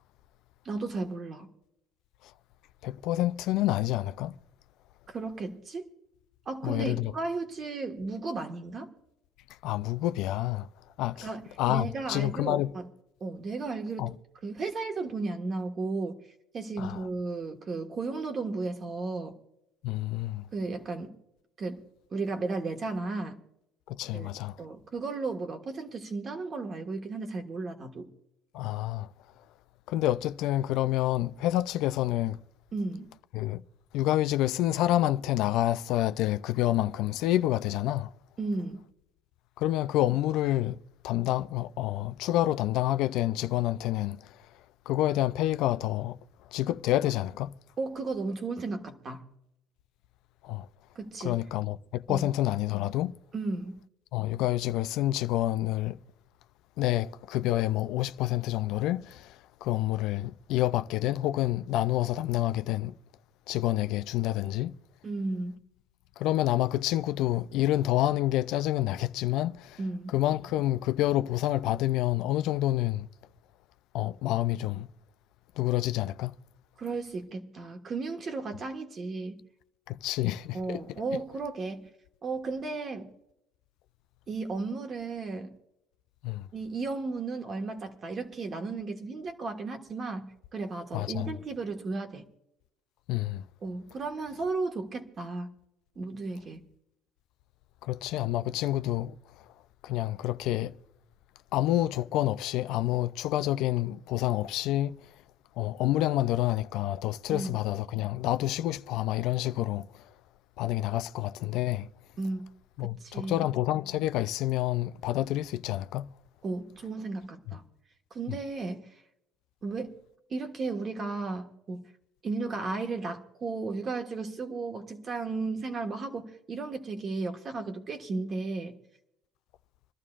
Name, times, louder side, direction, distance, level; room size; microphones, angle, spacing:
voice 1, 0.6-1.5 5.1-5.9 6.4-8.9 11.2-12.8 13.2-14.2 14.4-16.2 16.5-19.3 20.5-21.1 21.6-21.8 22.1-23.4 24.1-24.3 24.6-28.1 32.7-33.1 38.4-38.8 47.8-49.2 50.9-51.3 52.1-52.3 53.3-53.8 65.0-65.5 69.8-70.1 76.8-79.4 80.5-81.8 82.2-83.1 84.3-85.5 86.5-92.2 93.6-95.5 95.9-96.6 107.3-107.5 112.2-112.4 113.0-113.5 116.4-117.6 118.1-118.8 119.6-120.0 120.3-121.9 122.2-128.7, right 3 dB, 40° right, 1.6 m, -34 dB
voice 2, 2.8-4.4 6.6-7.1 9.6-10.7 11.0-11.3 11.6-12.7 14.0-14.1 16.8-17.0 19.8-20.5 23.9-24.6 28.5-29.1 29.9-32.4 33.3-33.6 33.9-38.1 39.6-40.8 41.0-44.4 44.9-46.2 46.5-47.5 50.4-50.7 51.2-53.1 54.1-56.0 56.8-62.9 63.5-64.7 66.2-69.8 70.1-73.1 73.9-74.9 75.6-76.3 79.9-80.8 86.2-86.5 90.9-91.3 93.1-93.4 97.8-99.4 99.8-100.7 101.5-105.0 105.6-110.1 110.6-111.9 112.8-116.1 118.3-118.4, left 14 dB, 75° left, 0.4 m, -28 dB
26.5 x 12.5 x 2.4 m
cardioid pair, 100°, 0 cm